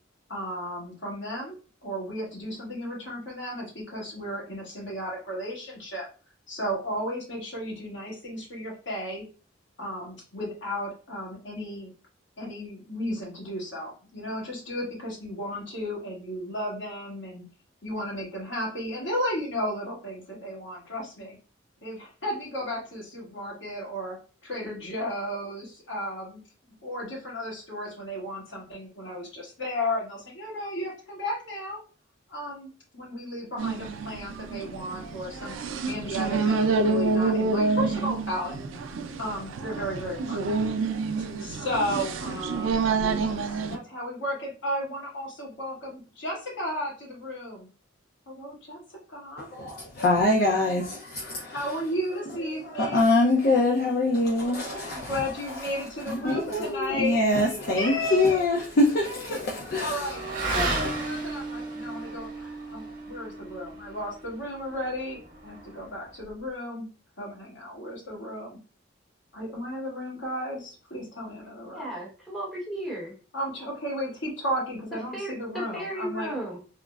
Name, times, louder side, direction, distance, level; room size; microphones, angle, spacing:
voice 1, 0.3-6.1 6.5-9.2 9.8-11.9 12.4-17.4 17.8-21.4 21.8-24.2 24.4-26.4 26.8-31.8 32.3-35.6 35.8-38.5 39.2-40.4 41.4-43.3 43.7-47.7 48.3-49.5 51.5-53.1 54.9-58.4 59.0-59.4 59.8-66.8 67.2-68.6 69.3-72.0 73.3-76.3, equal, 70° left, 1.2 m, -34 dB
sound 1, 33.6-43.8, right 4 dB, 85° right, 0.4 m, -28 dB
voice 2, 49.4-51.7 52.7-55.2 56.1-60.1 60.5-60.8, left 2 dB, 55° left, 0.5 m, -24 dB
Motorcycle / Accelerating revving vroom, 57.5-66.3, right 2 dB, 45° right, 0.8 m, -35 dB
voice 3, 71.7-73.1 75.1-76.6, right 1 dB, ahead, 0.9 m, -35 dB
3.5 x 2.0 x 2.3 m
head